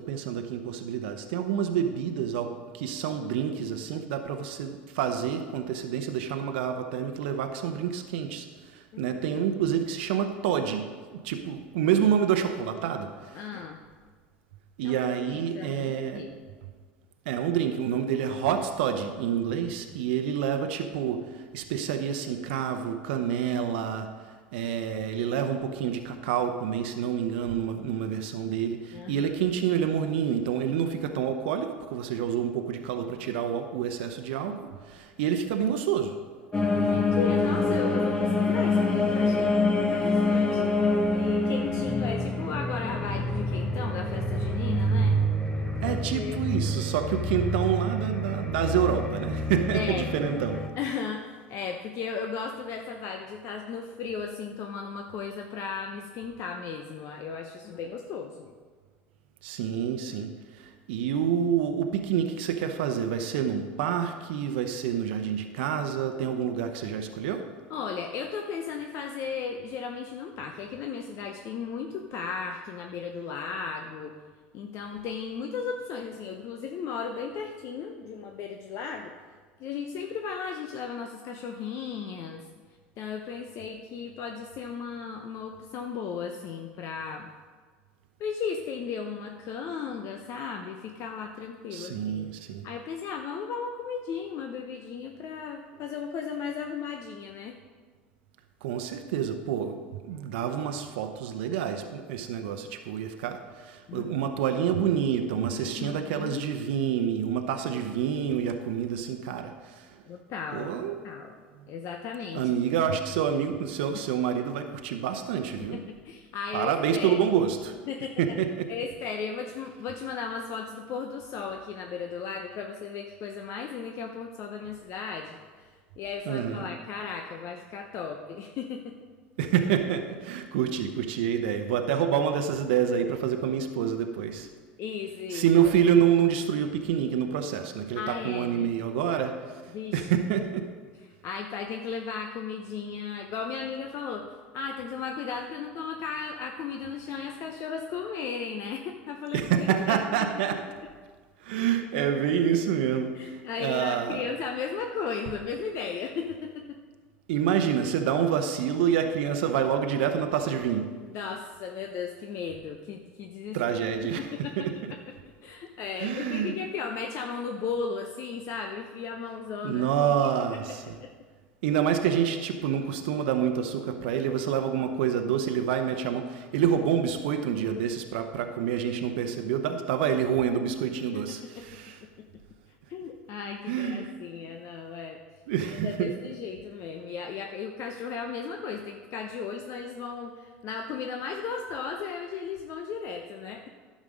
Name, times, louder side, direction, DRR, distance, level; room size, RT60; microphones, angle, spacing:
voice 1, 0.0-13.4 14.8-16.3 17.3-24.1 24.5-36.2 36.7-37.0 45.8-50.7 59.4-67.5 91.7-92.7 98.6-110.0 110.5-111.0 112.3-115.8 116.5-117.8 118.2-118.7 126.3-126.7 129.4-134.5 135.3-140.7 149.3-150.6 151.4-154.2 157.3-161.0 163.5-164.9 166.0-166.6 169.6-171.0 171.6-182.0 183.7-184.1 185.5-186.2, right 9 dB, 75° right, 6 dB, 0.8 m, -28 dB
voice 2, 8.9-9.4 13.3-13.8 14.8-14.9 15.3-16.4 28.9-29.3 36.6-45.2 45.7-46.4 49.7-50.1 50.8-58.5 67.7-74.1 74.5-79.1 79.6-82.4 83.0-87.3 88.2-92.3 92.6-97.6 103.9-104.1 105.5-106.4 110.0-111.4 111.7-112.5 115.7-117.2 117.9-118.1 118.7-128.9 134.8-135.4 138.0-138.7 139.7-140.1 141.2-144.3 144.5-150.3 153.2-156.8 161.1-163.6 164.2-165.0 165.4-170.1 170.7-171.1 181.6-182.3 182.9-185.2 185.7-193.7, left 6 dB, 55° left, 4 dB, 0.8 m, -36 dB
sound 1, 36.5-50.7, left 2 dB, 15° left, 1.2 m, -26 dB
11.5 x 6.3 x 5.2 m, 1.5 s
hypercardioid pair, 80°, 6 cm